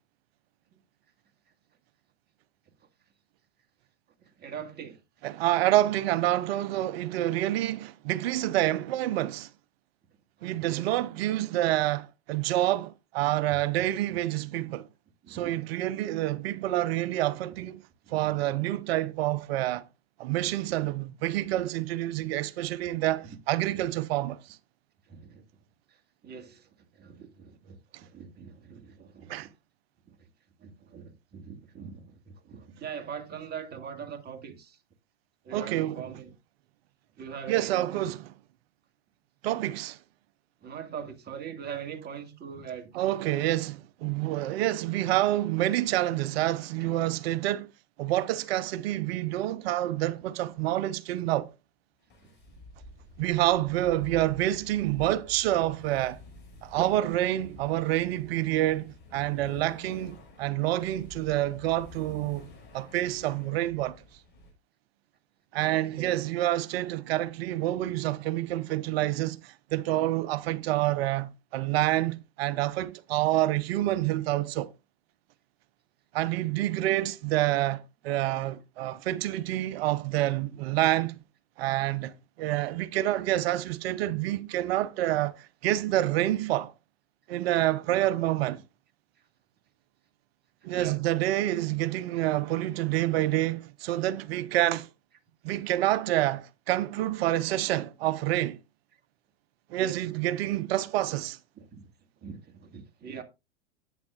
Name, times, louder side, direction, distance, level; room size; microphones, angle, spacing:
voice 1, 4.2-5.0 10.5-10.9 15.2-15.6 18.1-18.2 20.4-20.5 25.1-25.4 25.9-29.5 30.1-30.2 30.6-34.8 35.4-36.3 37.2-38.1 40.6-42.9 46.8-46.9 52.2-52.4 56.8-57.0 65.6-66.1 87.9-88.1 90.7-91.0 99.7-100.1 100.5-100.6 101.6-101.9 102.2-103.2, right 7 dB, 30° right, 2.0 m, -42 dB
voice 2, 5.2-9.5 10.4-14.9 15.3-17.8 18.1-19.9 20.2-24.6 29.3-29.5 35.5-36.0 37.5-38.2 39.4-40.0 42.9-47.7 48.0-51.5 53.2-56.2 56.6-62.5 62.7-64.0 65.5-74.7 76.1-81.2 81.6-86.7 87.3-88.6 90.6-94.9 95.4-98.6 99.7-101.4, right 14 dB, 60° right, 0.9 m, -28 dB
sound 1, 52.1-64.5, left 2 dB, 30° left, 6.0 m, -50 dB
10.5 x 9.1 x 2.5 m
hypercardioid pair, 95°, 34 cm